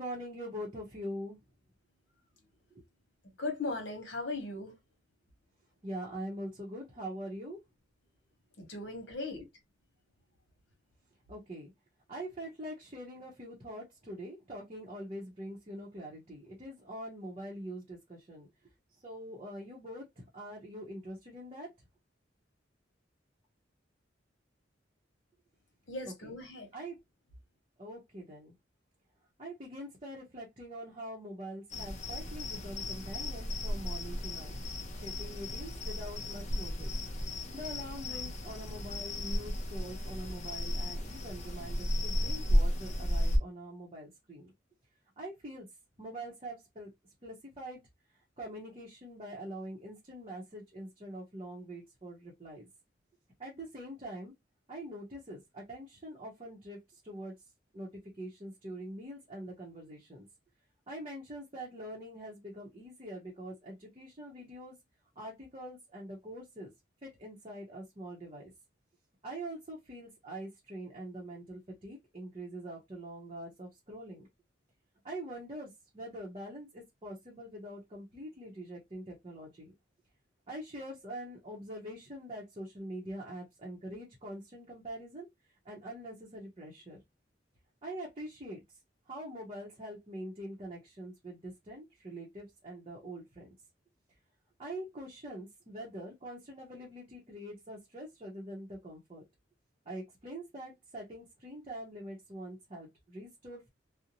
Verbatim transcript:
Morning, you both of you. Good morning, how are you? Yeah, I am also good. How are you? Doing great. Okay. I felt like sharing a few thoughts today. Talking always brings, you know, clarity. It is on mobile use discussion. So, uh, you both are you interested in that? Yes, go Okay. ahead. I okay then. I begins by reflecting on how mobiles have quietly become companions from morning to night, shaping routines without much notice. The alarm rings on a mobile, news scrolls on a mobile, and even reminders to drink water arrive on a mobile screen. I feels mobiles have spe- specified communication by allowing instant message instead of long waits for replies. At the same time, I notices attention often drifts towards notifications during meals and the conversations. I mentions that learning has become easier because educational videos, articles and the courses fit inside a small device. I also feels eye strain and the mental fatigue increases after long hours of scrolling. I wonders whether balance is possible without completely rejecting technology. I shares an observation that social media apps encourage constant comparison and unnecessary pressure. I appreciate how mobiles help maintain connections with distant relatives and the old friends. I questions whether constant availability creates a stress rather than the comfort. I explains that setting screen time limits once helped restore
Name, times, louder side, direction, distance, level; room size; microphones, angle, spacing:
voice 1, 0.0-1.4 5.8-7.6 11.3-11.7 12.1-18.5 18.9-21.9 26.2-26.3 26.7-27.0 27.8-28.5 29.4-34.5 34.9-36.9 37.5-44.5 45.2-45.7 46.0-46.9 47.2-47.8 48.1-52.7 53.4-54.3 54.7-57.3 57.7-60.3 60.9-64.7 65.2-66.7 67.0-68.5 69.2-74.3 75.0-79.7 80.5-85.3 85.6-87.0 87.8-88.6 89.1-93.5 94.6-99.2 99.9-103.7, right 1 dB, 30° right, 0.7 m, -44 dB
voice 2, 3.2-4.7 8.6-9.4 25.9-26.7, left 2 dB, 65° left, 1.0 m, -38 dB
Parlyu Crickets in the Distance - Night Air, 31.7-43.4, equal, 35° left, 0.6 m, -34 dB
2.5 x 2.0 x 2.8 m
head